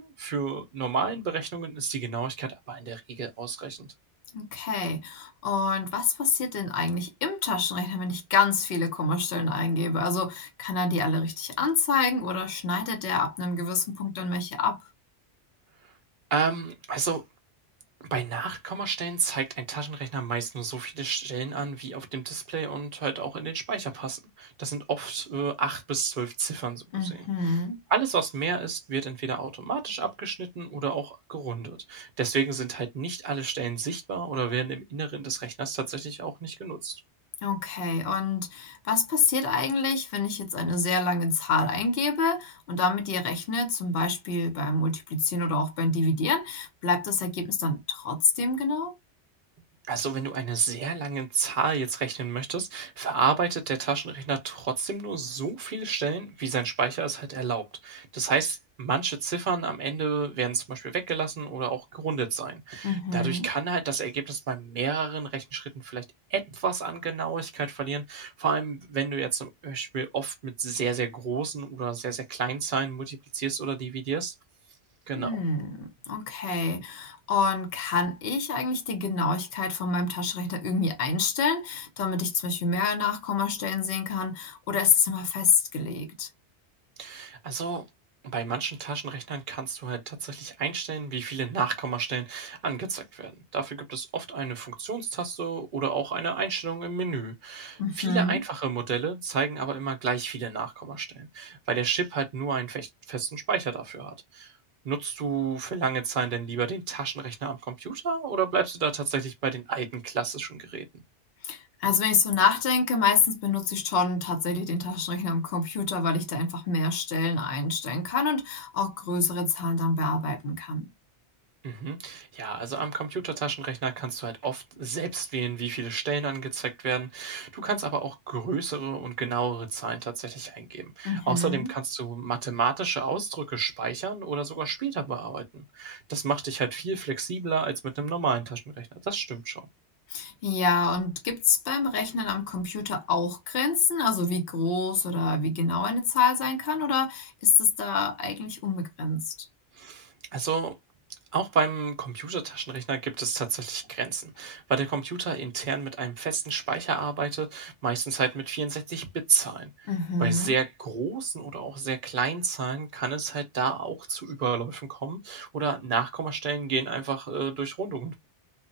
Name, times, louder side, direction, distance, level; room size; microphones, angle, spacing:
voice 1, 0.0-3.9 16.3-17.2 18.1-27.2 27.9-37.0 49.9-66.0 66.3-74.3 75.1-75.3 87.0-87.8 88.2-104.5 104.8-110.8 121.6-139.6 149.7-150.7 151.3-159.9 160.2-168.1, right 5 dB, 55° right, 0.7 m, -30 dB
voice 2, 4.3-14.8 26.9-27.8 37.4-48.9 62.8-63.5 75.1-86.3 97.8-98.4 111.4-120.9 131.0-131.7 140.1-149.4 159.9-160.5, left 4 dB, 60° left, 0.9 m, -27 dB
2.2 x 2.1 x 3.8 m
omnidirectional pair, 1.2 m